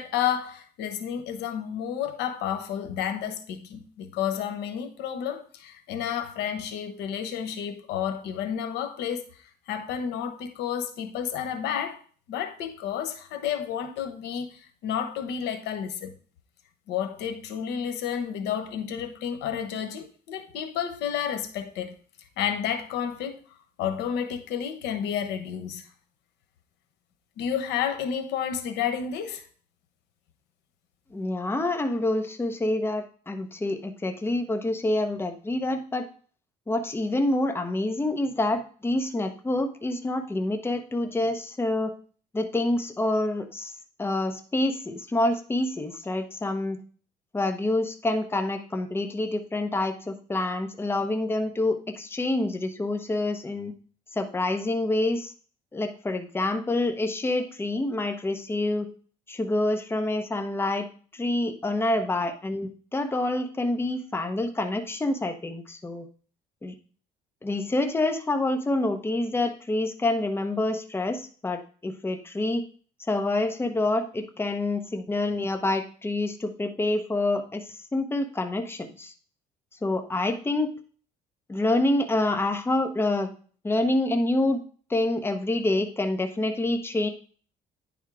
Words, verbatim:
uh, listening is a more uh, powerful than the speaking because uh, many problem in a friendship relationship or even in a workplace happen not because people are a bad but because they want to be not to be like a listen what they truly listen without interrupting or judging that people feel are respected and that conflict automatically can be a reduce. Do you have any points regarding this? Yeah, I would also say that I would say exactly what you say. I would agree that, but what's even more amazing is that this network is not limited to just uh, the things or uh, spaces, small spaces, right? Some values can connect completely different types of plants, allowing them to exchange resources in surprising ways. Like, for example, a shade tree might receive sugars from a sunlight tree or nearby, and that all can be fungal connections, I think. So, re- researchers have also noticed that trees can remember stress, but if a tree survives a drought, it can signal nearby trees to prepare for a simple connections. So, I think learning uh, I have uh, learning a new thing every day can definitely change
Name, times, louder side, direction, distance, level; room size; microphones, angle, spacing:
voice 1, 0.0-9.3 9.7-12.0 12.3-16.1 16.9-21.9 22.4-23.4 23.8-25.9 27.4-29.5, left 8 dB, 85° left, 1.0 m, -31 dB
voice 2, 31.1-36.1 36.7-41.9 42.3-43.7 44.0-46.8 47.3-53.7 54.1-55.3 55.7-58.9 59.3-60.9 61.1-66.1 66.6-66.7 67.4-72.6 73.1-77.6 77.9-79.1 79.8-80.8 81.5-83.3 83.6-84.6 84.9-87.1, left 2 dB, 15° left, 0.9 m, -27 dB
9.6 x 3.6 x 4.8 m
cardioid pair, 110°, 17 cm